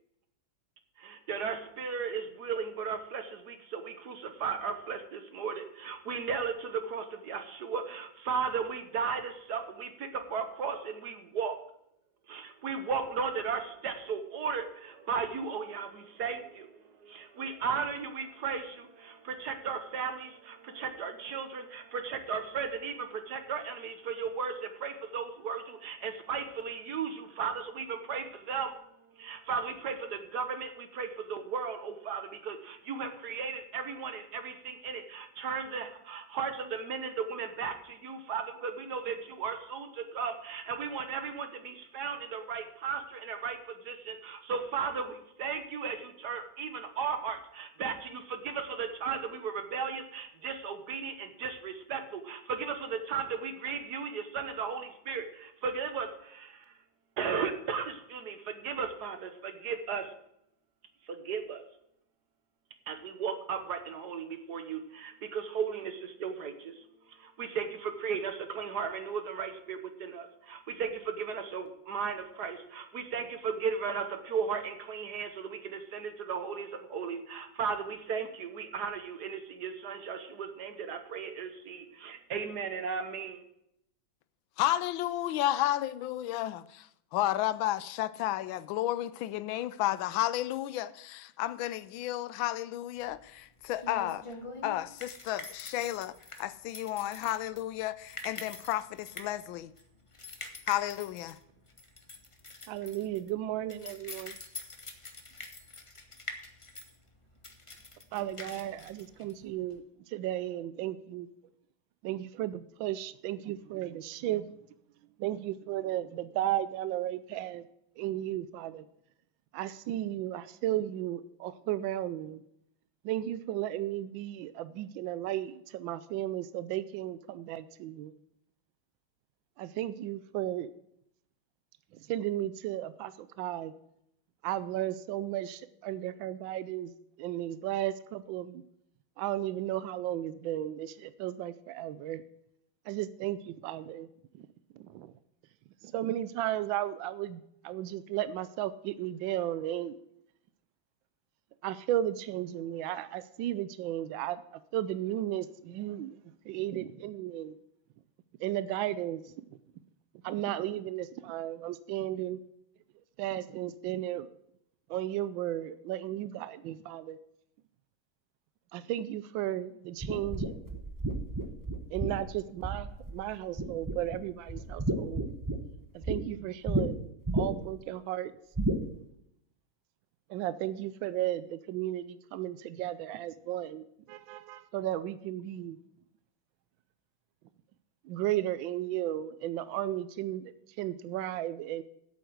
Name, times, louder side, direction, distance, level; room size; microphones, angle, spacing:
voice 1, 1.0-11.6 12.3-28.7 29.2-56.7 57.2-60.1 61.0-61.6 62.9-83.4, right 6 dB, 60° right, 1.5 m, -36 dB
voice 2, 84.6-86.9 87.1-94.2 94.6-96.1 96.4-99.7 100.7-101.4, left 13 dB, 85° left, 1.4 m, -32 dB
sound 1, 93.1-109.8, left 2 dB, 20° left, 0.8 m, -46 dB
voice 3, 102.7-104.4 108.1-111.3 112.0-114.6 115.2-117.6 118.0-118.8 119.5-122.4 123.0-128.1 129.6-130.7 131.9-133.7 134.4-136.9 137.2-138.6 139.2-142.2 142.9-144.1 144.3-144.5 144.7-145.1 145.8-149.9 151.6-157.6 158.4-159.4 160.2-162.4 163.2-164.3 164.9-167.2 168.7-170.5 171.9-175.3 175.9-176.9 177.3-178.3 180.3-185.8 188.0-191.8, right 13 dB, 80° right, 1.3 m, -34 dB
sound 2, 170.0-173.2 173.6-174.2 174.5-176.2 176.7-176.8 177.2-177.8 178.5-178.8, right 2 dB, 20° right, 0.6 m, -31 dB
8.4 x 7.9 x 7.8 m
omnidirectional pair, 2.1 m